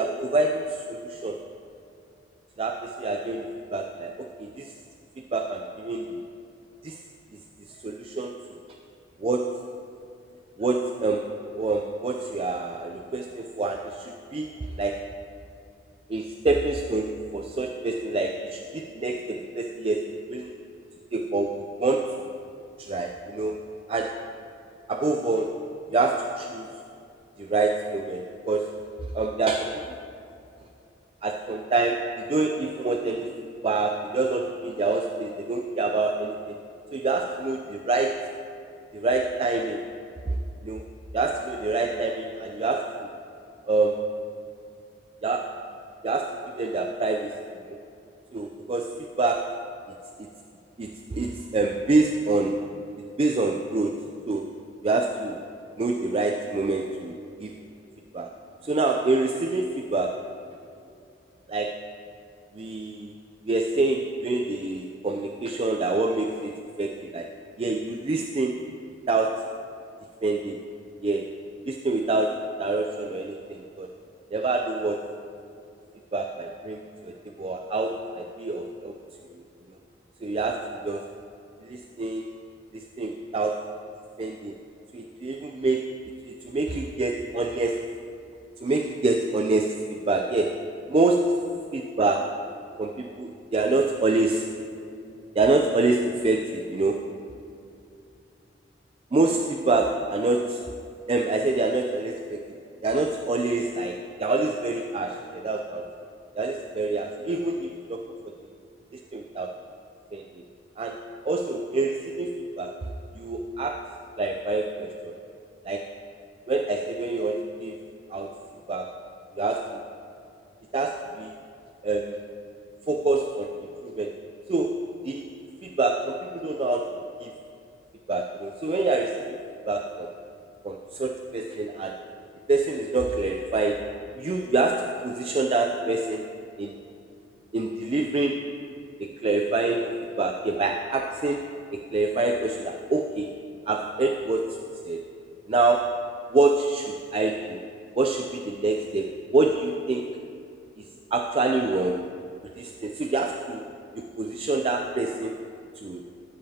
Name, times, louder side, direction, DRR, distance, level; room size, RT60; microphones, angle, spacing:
voice 1, 0.0-1.4 2.6-4.7 5.3-6.2 6.8-7.0 7.8-8.4 9.2-9.8 10.6-15.1 16.1-20.5 21.1-22.3 22.8-23.6 23.9-24.3 24.9-25.6 25.9-26.7 27.4-28.7 29.0-30.0 31.2-33.3 33.6-36.5 36.9-38.3 38.9-39.8 40.3-40.4 40.6-40.8 41.1-43.1 43.7-44.1 45.2-45.7 46.0-47.8 48.3-49.7 50.2-50.3 50.8-52.7 53.2-54.5 54.8-55.4 55.8-57.5 58.1-58.3 58.6-60.3 61.5-61.9 62.5-63.2 63.5-67.3 67.6-68.6 69.1-69.6 70.2-70.6 71.0-71.3 71.7-73.9 74.3-75.1 76.1-78.9 80.2-81.2 81.6-82.5 82.7-83.8 84.2-84.5 84.9-87.9 88.6-91.4 91.7-92.4 92.8-94.6 95.4-97.1 99.1-100.7 101.1-102.5 102.8-105.9 106.4-108.0 109.1-109.6 110.1-110.4 110.8-112.9 113.1-115.1 115.6-115.9 116.5-117.8 118.1-118.3 118.7-118.9 119.4-119.8 120.7-121.3 121.8-122.3 122.9-124.2 124.5-125.3 125.6-127.3 128.1-129.4 129.7-130.1 130.6-132.0 132.5-136.3 136.6-136.7 137.5-138.6 139.0-141.4 141.7-143.3 143.7-144.6 144.8-145.0 145.5-147.6 148.0-150.1 150.8-150.9 151.1-152.0 152.6-153.6 154.0-155.4 155.7-156.0, right 3 dB, 30° right, 4 dB, 0.4 m, -26 dB
13.5 x 7.5 x 2.8 m, 2.6 s
head